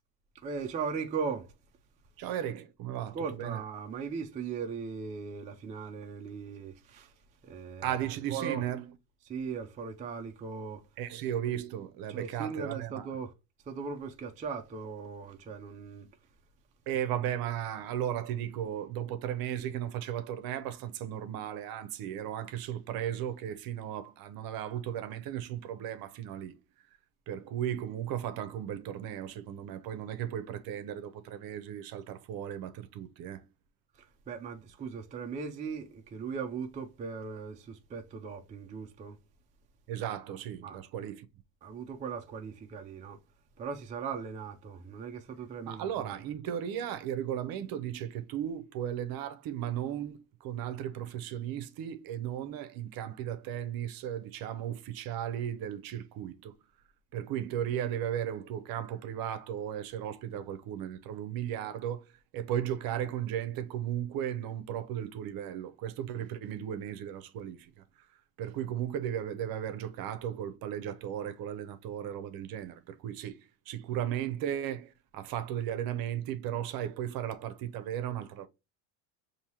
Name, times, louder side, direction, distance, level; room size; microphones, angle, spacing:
voice 1, 0.4-1.5 3.1-8.0 8.3-8.7 9.2-10.9 12.1-13.3 13.7-16.1 33.9-39.2 40.6-40.8 41.6-43.2 43.6-46.1, right 5 dB, 20° right, 0.3 m, -38 dB
voice 2, 2.2-3.6 7.8-8.9 11.0-13.1 16.9-26.6 27.3-33.4 39.9-41.3 45.7-56.5 57.1-62.0 62.3-67.8 68.4-73.4 73.7-78.5, right 10 dB, 50° right, 0.7 m, -35 dB
5.4 x 2.7 x 2.9 m
cardioid pair, 125°, 48 cm